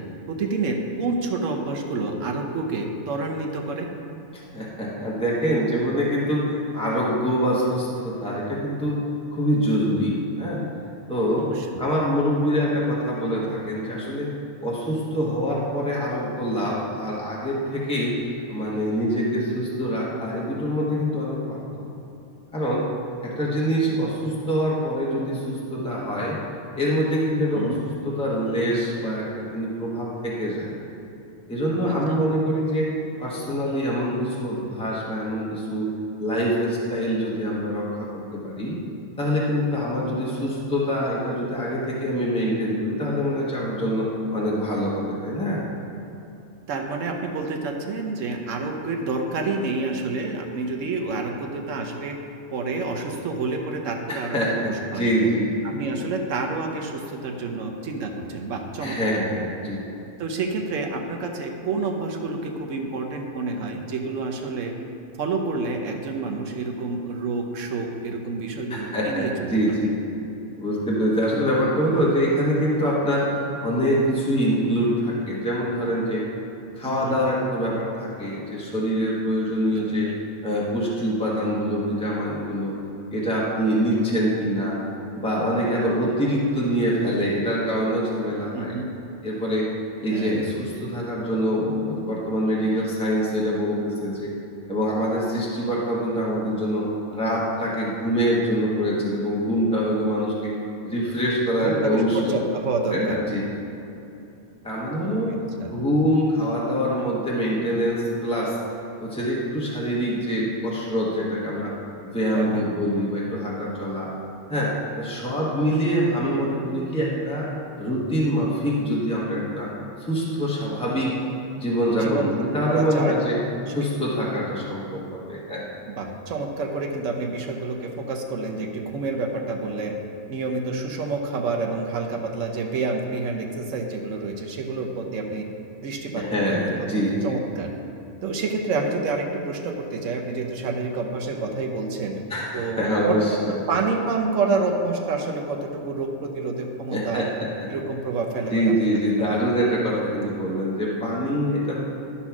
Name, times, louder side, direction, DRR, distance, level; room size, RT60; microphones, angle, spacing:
voice 1, 0.3-3.9 11.4-11.7 27.5-27.8 31.9-32.2 46.7-52.1 52.5-55.3 55.6-59.4 60.2-64.7 65.2-69.8 76.8-77.2 79.6-80.1 88.5-88.9 90.1-90.5 101.6-103.2 105.3-105.7 112.3-112.6 121.9-123.2 125.9-130.0 130.3-135.5 135.8-137.7 138.2-142.2 142.5-143.2 143.7-147.2 147.7-148.7 149.2-149.3, right 3 dB, 85° right, 2 dB, 1.2 m, -28 dB
voice 2, 4.3-9.0 9.3-10.6 11.1-11.5 11.8-14.3 14.6-21.6 22.5-22.9 23.2-26.4 26.8-27.7 28.0-30.7 31.5-32.9 33.2-35.9 36.2-38.8 39.2-45.6 54.1-55.8 58.8-59.8 68.7-70.0 70.6-76.2 76.7-80.1 80.4-82.7 83.1-84.8 85.1-88.7 89.2-89.7 90.0-94.3 94.7-100.5 100.8-102.3 102.9-103.4 104.6-105.3 105.7-108.5 109.0-111.7 112.0-114.1 114.5-117.5 117.8-119.7 120.0-121.2 121.6-123.4 123.7-125.6 136.1-137.2 142.3-143.6 146.9-147.3 147.6-147.7 148.5-151.8, equal, 5° left, -5 dB, 1.3 m, -25 dB
11.0 x 4.3 x 5.9 m, 2.9 s
omnidirectional pair, 1.3 m